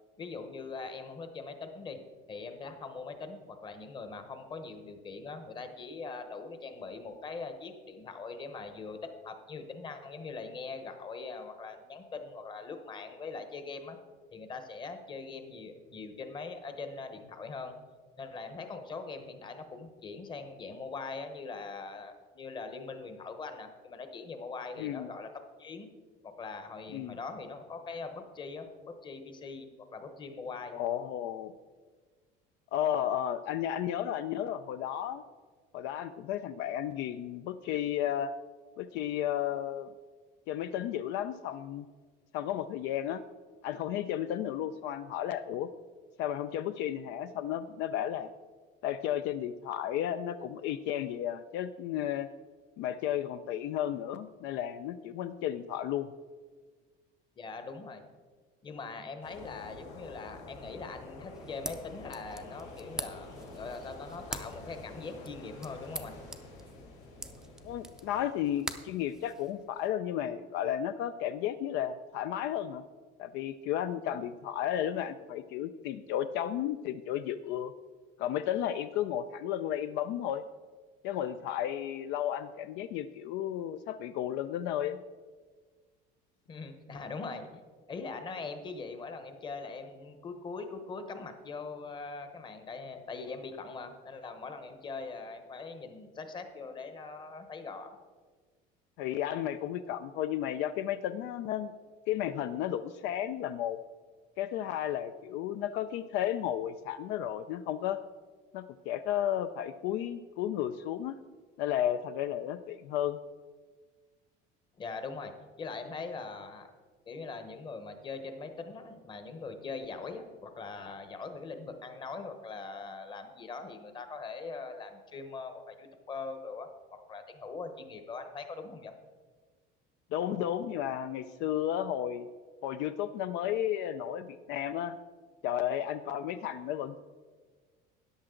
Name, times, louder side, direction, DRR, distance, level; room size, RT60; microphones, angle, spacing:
voice 1, 0.2-2.0 2.3-14.0 14.3-17.7 18.2-25.3 25.6-25.9 26.4-30.8 57.4-58.0 58.6-66.2 86.5-87.6 87.9-98.0 114.8-116.7 117.1-126.7 127.1-128.9, left 4 dB, 25° left, 8 dB, 1.0 m, -42 dB
voice 2, 30.7-31.5 32.7-35.2 35.7-38.3 38.8-39.9 40.5-41.9 42.3-43.2 43.6-45.7 46.2-48.3 48.8-52.3 52.8-56.1 67.6-72.8 73.2-77.7 78.2-80.4 81.0-85.0 99.0-101.7 102.1-103.8 104.4-108.0 108.5-111.2 111.6-113.2 130.1-132.3 132.6-135.0 135.4-137.0, left 11 dB, 65° left, 11 dB, 0.4 m, -33 dB
sound 1, 59.2-68.2, left 2 dB, 90° left, 3.5 m, -48 dB
sound 2, 61.3-69.9, right 1 dB, 5° right, 0.5 m, -45 dB
13.5 x 9.8 x 3.8 m, 1.5 s
cardioid pair, 165°, 20 cm